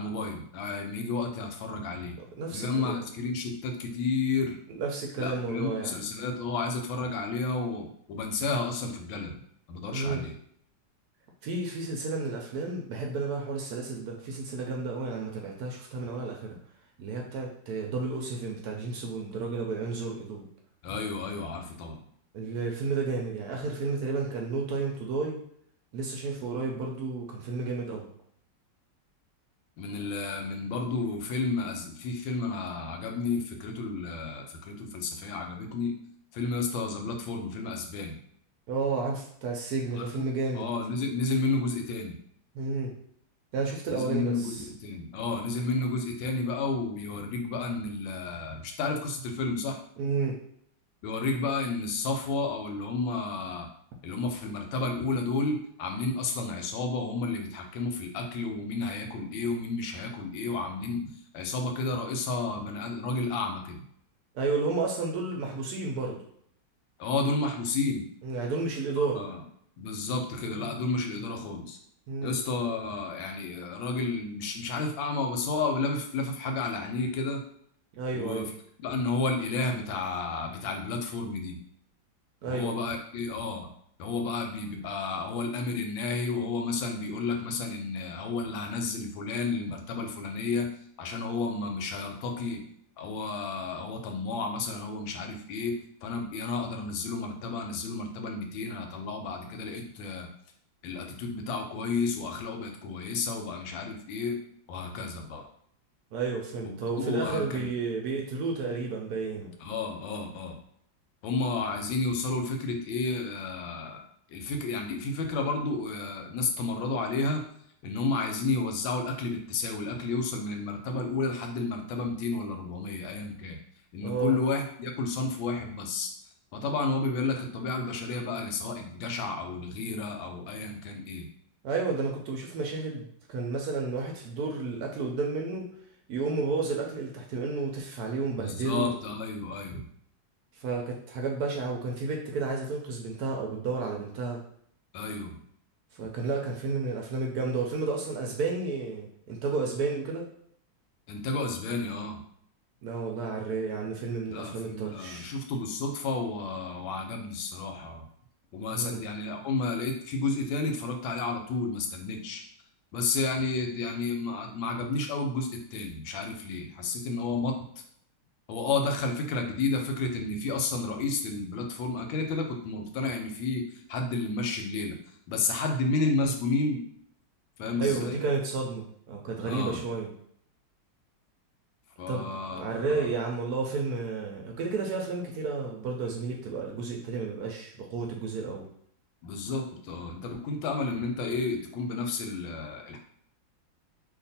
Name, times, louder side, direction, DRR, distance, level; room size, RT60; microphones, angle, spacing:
voice 1, 0.0-2.2 2.5-4.6 5.2-9.4 9.7-10.3 20.8-22.0 29.8-35.9 36.3-38.2 40.0-40.1 40.5-42.2 43.9-49.8 51.0-53.7 54.0-61.0 61.3-63.8 67.0-68.0 69.2-69.4 69.8-71.8 72.2-77.4 78.1-78.5 78.8-81.6 82.5-83.7 84.0-90.7 91.0-92.6 93.0-95.7 96.0-100.3 100.8-104.4 104.7-105.5 106.6-107.7 109.6-110.6 111.2-114.0 114.3-117.4 117.8-123.6 123.9-126.1 126.5-131.3 138.4-139.9 144.9-145.4 151.1-152.2 154.3-158.0 158.5-162.4 162.9-167.5 168.5-175.0 175.3-176.8 177.6-178.2 179.4-179.8 182.0-183.1 189.2-193.0, left 3 dB, 85° left, 4 dB, 1.4 m, -31 dB
voice 2, 2.2-3.0 4.7-6.0 9.9-10.2 11.4-16.6 17.0-20.5 22.3-25.4 25.9-28.1 38.7-40.7 42.5-42.9 43.5-44.7 50.0-50.4 64.3-66.2 68.2-69.3 72.1-72.4 77.9-78.5 82.4-82.7 106.1-109.5 124.0-124.4 131.6-135.7 136.1-138.9 140.5-144.4 145.9-150.3 152.8-155.3 158.7-159.0 177.8-180.1 182.1-188.7, right 4 dB, 70° right, 0 dB, 0.9 m, -32 dB
2.9 x 2.5 x 4.0 m, 0.66 s
omnidirectional pair, 2.1 m